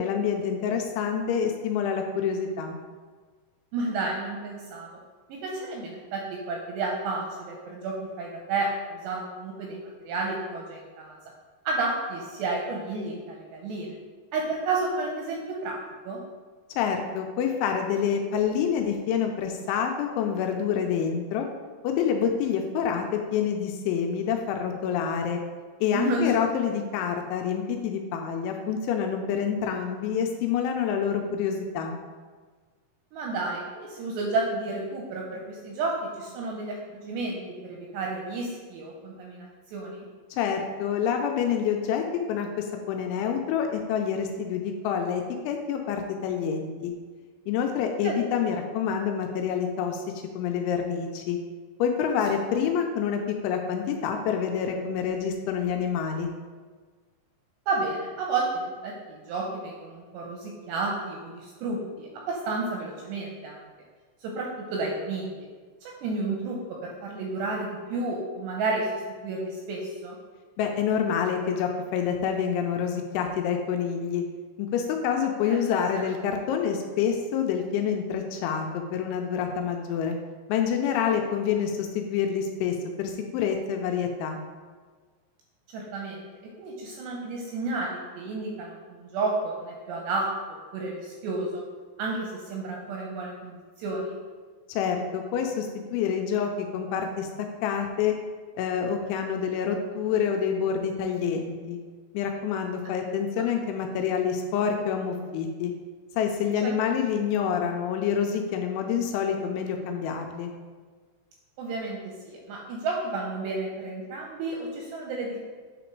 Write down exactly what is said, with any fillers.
L'ambiente è interessante e stimola la curiosità. Ma dai, non pensavo. Mi piacerebbe in effetti qualche idea facile per giochi fai da te, usando comunque dei materiali che ho già in casa, adatti sia ai conigli che alle galline. Hai per caso qualche esempio pratico? Certo, puoi fare delle palline di fieno pressato con verdure dentro o delle bottiglie forate piene di semi da far rotolare e Non anche so. rotoli di carta riempiti di paglia funzionano per entrambi e stimolano la loro curiosità. Ma dai, quindi se uso oggetti di recupero per questi giochi ci sono degli accorgimenti per evitare rischi o contaminazioni? Certo, lava bene gli oggetti con acqua e sapone neutro e toglie residui di colla, etichetti o parti taglienti. Inoltre evita, mi raccomando, materiali tossici come le vernici. Puoi provare prima con una piccola quantità per vedere come reagiscono gli animali. Va bene, a volte in effetti i giochi vengono un po' rosicchiati o distrutti, abbastanza velocemente anche, soprattutto dai conigli. C'è quindi un trucco per farli durare di più o magari sostituirli spesso? Beh, è normale che giochi fai da te vengano rosicchiati dai conigli. In questo caso puoi Eh già, usare del cartone e spesso del fieno intrecciato per una durata maggiore, ma in generale conviene sostituirli spesso per sicurezza e varietà. certamente. E quindi ci sono anche dei segnali che indicano che un gioco non è più adatto oppure rischioso, anche se sembra ancora in buone condizioni? Certo, puoi sostituire i giochi con parti staccate eh, o che hanno delle rotture o dei bordi taglienti. Mi raccomando, fai attenzione anche ai materiali sporchi o ammuffiti. Sai, se gli animali li ignorano o li rosicchiano in modo insolito, è meglio cambiarli. Ovviamente sì, ma i giochi vanno bene per entrambi o ci sono delle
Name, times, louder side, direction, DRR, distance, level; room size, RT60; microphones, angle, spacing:
voice 1, 0.0-2.8 16.8-21.5 21.8-25.4 25.8-32.0 40.3-46.9 47.5-50.0 50.4-51.4 51.8-56.3 70.6-74.2 74.6-80.1 80.5-84.4 94.7-98.1 98.6-101.8 102.1-105.7 106.2-110.5, left 7 dB, 80° left, 4 dB, 2.9 m, -27 dB
voice 2, 3.7-4.9 5.3-11.2 11.7-14.0 14.3-15.8 16.1-16.2 25.9-26.3 26.6-26.7 33.1-40.0 48.0-48.2 57.7-63.6 64.2-65.5 65.8-70.2 75.5-75.6 85.7-86.3 86.6-90.3 90.7-91.6 92.0-94.2 106.6-106.7 111.6-115.4, right 3 dB, 80° right, -1 dB, 2.5 m, -31 dB
8.6 x 4.0 x 4.5 m, 1.5 s
omnidirectional pair, 5.7 m